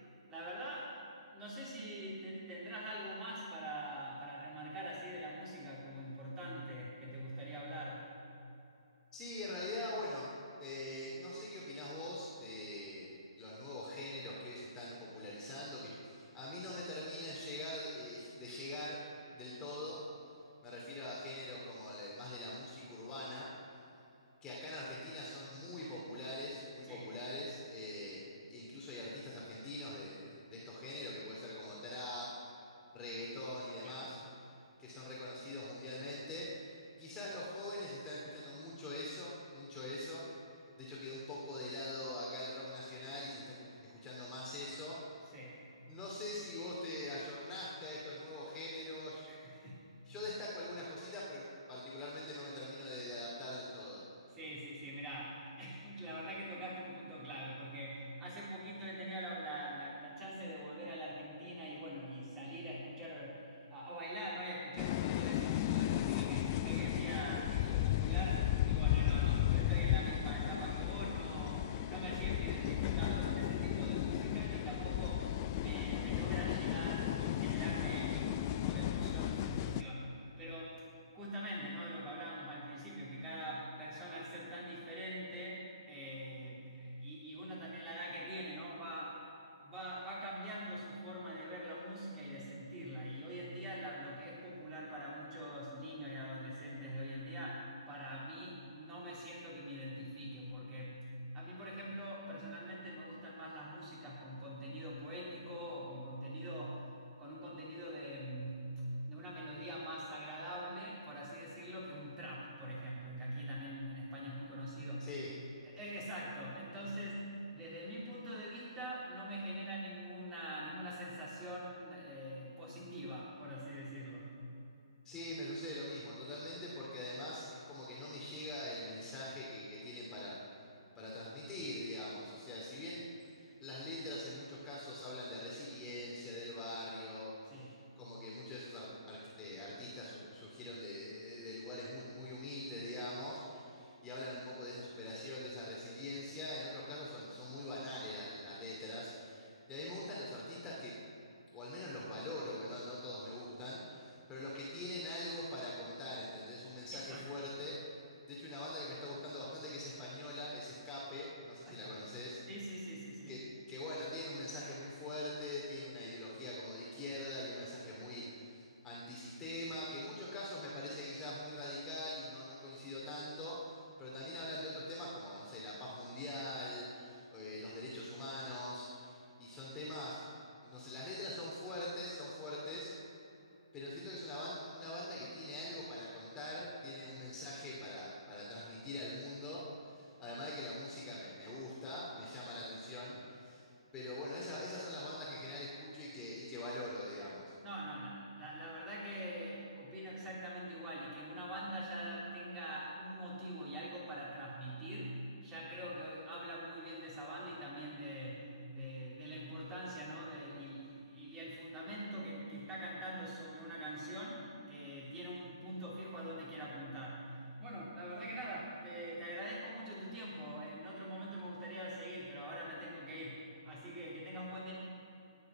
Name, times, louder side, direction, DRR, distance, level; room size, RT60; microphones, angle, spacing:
voice 1, 0.3-0.9 1.3-8.2 26.8-27.1 33.8-34.0 45.3-45.7 49.3-50.0 54.3-80.9 81.1-89.2 89.6-101.1 101.3-106.9 107.2-108.8 109.1-115.1 115.6-124.3 137.5-137.9 156.9-157.3 161.7-161.9 162.5-163.4 187.0-187.2 197.6-205.2 205.4-224.7, equal, 20° right, -6 dB, 3.4 m, -44 dB
voice 2, 9.1-10.3 10.6-13.1 13.4-19.0 19.3-20.0 20.6-23.5 24.4-28.2 28.5-32.4 32.9-34.2 34.8-36.7 37.0-40.2 40.8-45.0 45.9-49.3 50.0-54.0 115.0-115.3 125.0-130.4 130.9-133.0 133.4-150.9 151.5-157.8 158.3-162.4 163.3-163.4 163.7-180.3 180.6-182.9 183.7-189.6 189.9-193.6 193.9-197.4, left 1 dB, 15° left, -6 dB, 2.5 m, -43 dB
sound 1, 64.8-79.8, left 13 dB, 30° left, 0.4 m, -34 dB
18.5 x 6.9 x 6.0 m, 2.9 s
figure-of-eight pair, 140°, 3 cm